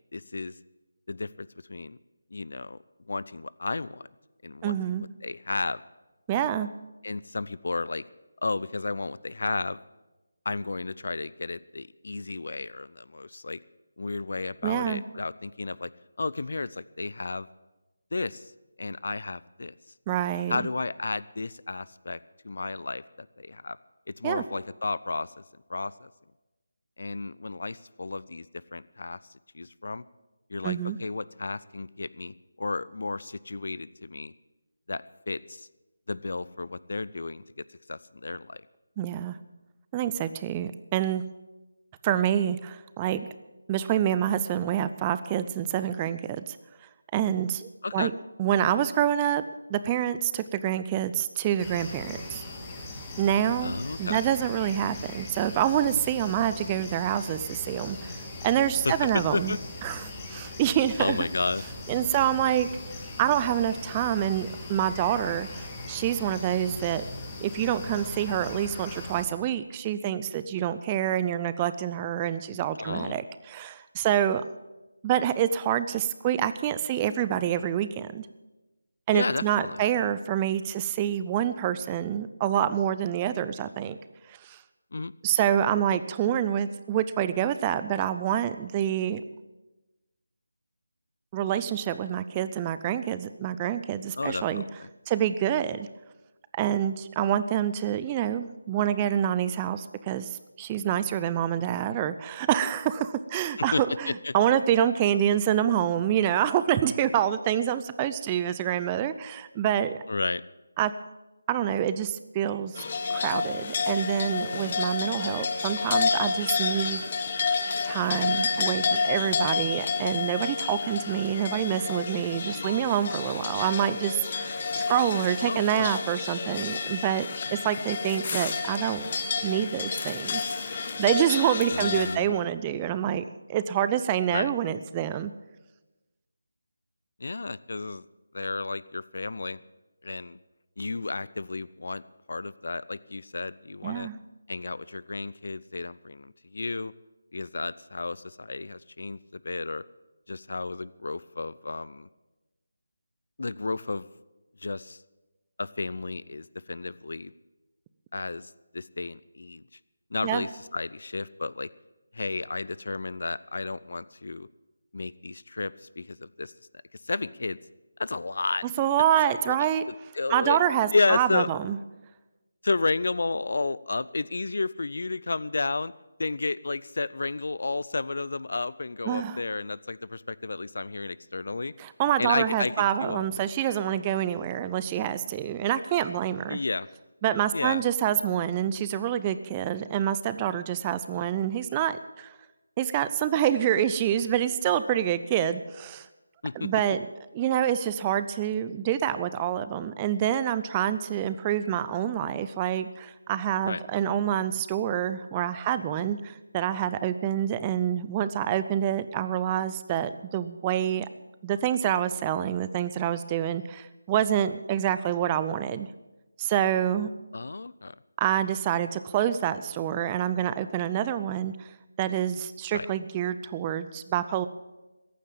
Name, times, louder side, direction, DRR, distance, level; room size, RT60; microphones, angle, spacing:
voice 1, 0.1-0.5 1.1-2.0 2.3-2.8 3.1-4.0 4.4-5.8 7.0-8.0 8.4-9.8 10.5-13.6 14.0-15.9 16.2-17.5 18.1-18.5 18.8-19.7 20.5-22.2 22.4-23.8 24.2-25.4 25.7-26.1 27.0-28.5 28.7-29.2 29.5-30.0 30.5-34.3 34.9-35.7 36.1-38.7 47.8-48.1 53.6-54.2 58.8-59.6 61.0-61.8 72.8-73.2 79.1-79.8 84.9-85.1 94.2-94.9 103.6-104.3 110.1-110.4 125.5-125.9 131.7-132.4 134.3-134.5 137.2-138.1 138.3-139.6 140.0-140.4 140.8-142.0 142.3-144.1 144.5-146.9 147.3-149.8 150.3-152.1 153.4-154.1 154.6-155.0 155.6-157.3 158.1-159.6 160.1-161.7 162.1-164.5 164.9-166.5 167.0-167.6 168.0-168.6 169.5-169.6 169.9-170.6 170.9-171.5 172.6-175.9 176.2-181.7 182.2-183.4 186.5-186.9 187.5-187.8 191.1-191.3 196.4-196.7 203.6-203.8 217.3-218.0 222.7-222.9, left 3 dB, 60° left, 19 dB, 0.5 m, -32 dB
voice 2, 4.6-5.0 6.3-6.7 14.6-15.0 20.1-20.6 24.2-24.4 30.6-31.0 39.0-39.4 39.9-41.2 42.0-43.3 43.7-46.6 47.1-48.1 48.4-52.4 53.2-53.7 54.0-59.5 59.8-61.2 61.9-62.7 63.2-67.0 67.4-74.4 75.0-78.3 79.1-84.0 84.3-84.6 85.2-89.2 91.3-94.6 95.1-95.9 96.5-110.0 110.8-110.9 111.5-112.8 113.1-117.0 117.8-129.1 129.4-130.4 131.0-133.2 133.5-135.3 143.8-144.2 160.2-160.5 168.8-169.8 170.3-171.8 179.1-179.4 181.8-186.6 187.2-192.3 192.8-196.1 196.6-197.1 197.3-211.1 211.4-215.9 216.4-217.1 218.2-221.7 222.0-224.5, right 10 dB, 20° right, 13 dB, 0.5 m, -27 dB
sound 1, 51.6-69.2, left 2 dB, 20° left, 2.3 m, -40 dB
sound 2, 112.8-132.2, left 5 dB, 35° left, 1.2 m, -30 dB
14.5 x 11.0 x 7.6 m, 1.1 s
figure-of-eight pair, 160°, 0 cm